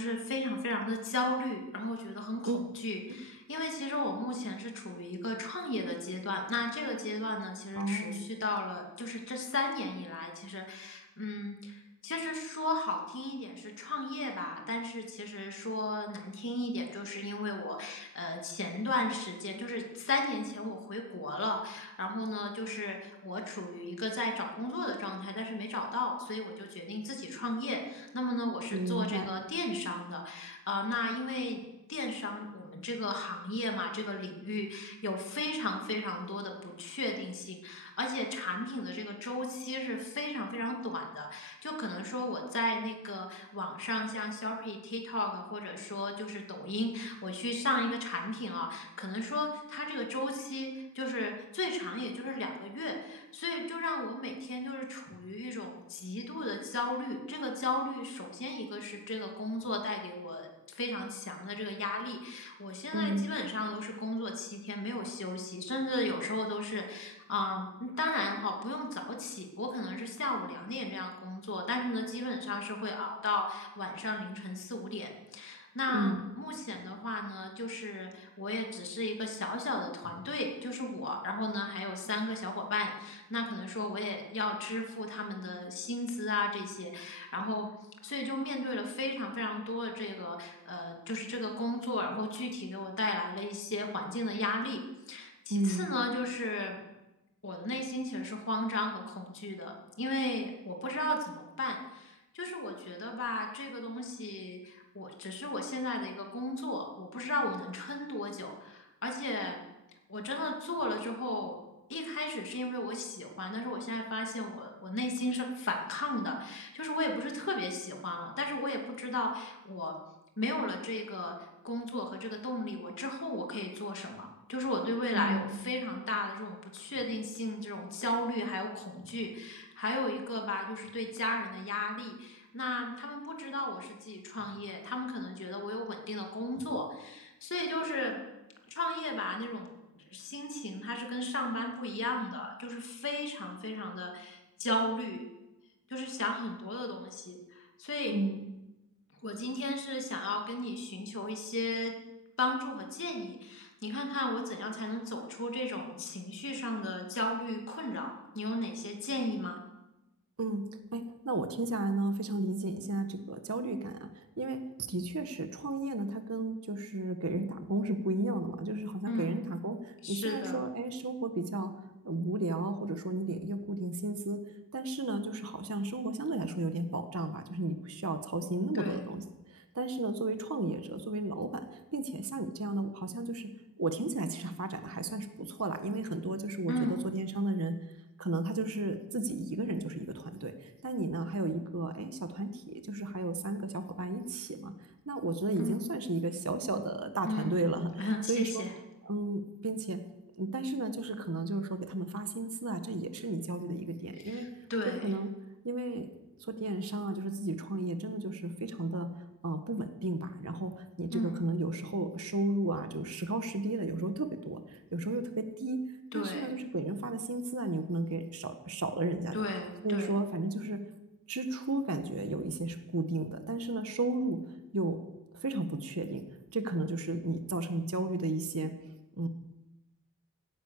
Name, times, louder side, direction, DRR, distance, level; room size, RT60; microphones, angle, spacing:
voice 1, 0.0-31.6 31.9-87.7 88.0-94.8 95.1-96.8 97.4-109.6 110.1-111.6 111.9-120.0 120.4-121.3 121.6-138.2 138.7-139.7 139.9-145.2 145.9-148.1 149.2-151.9 152.4-158.1 158.3-159.6 169.1-169.3 170.0-170.6 178.7-179.1 186.7-187.0 195.6-195.8 197.2-197.6 198.0-198.7 204.2-205.1 211.1-211.5 216.1-216.5 219.3-220.1, left 2 dB, 60° left, 3 dB, 2.6 m, -35 dB
voice 2, 2.4-2.8 7.7-8.2 28.7-29.3 62.9-63.3 75.9-76.2 95.5-95.9 125.1-125.6 148.1-148.5 160.4-164.1 164.4-171.7 172.0-174.4 174.7-179.2 179.5-181.6 181.9-183.5 183.8-187.8 188.2-194.7 195.1-198.7 199.0-200.0 200.4-204.5 205.0-205.3 205.6-206.1 206.4-209.1 209.4-215.8 216.1-219.4 219.8-220.8 221.3-224.4 224.7-225.0 225.3-226.2 226.5-228.7 229.2-229.3, right 2 dB, 75° right, 8 dB, 1.4 m, -34 dB
16.5 x 10.5 x 6.6 m, 0.97 s
head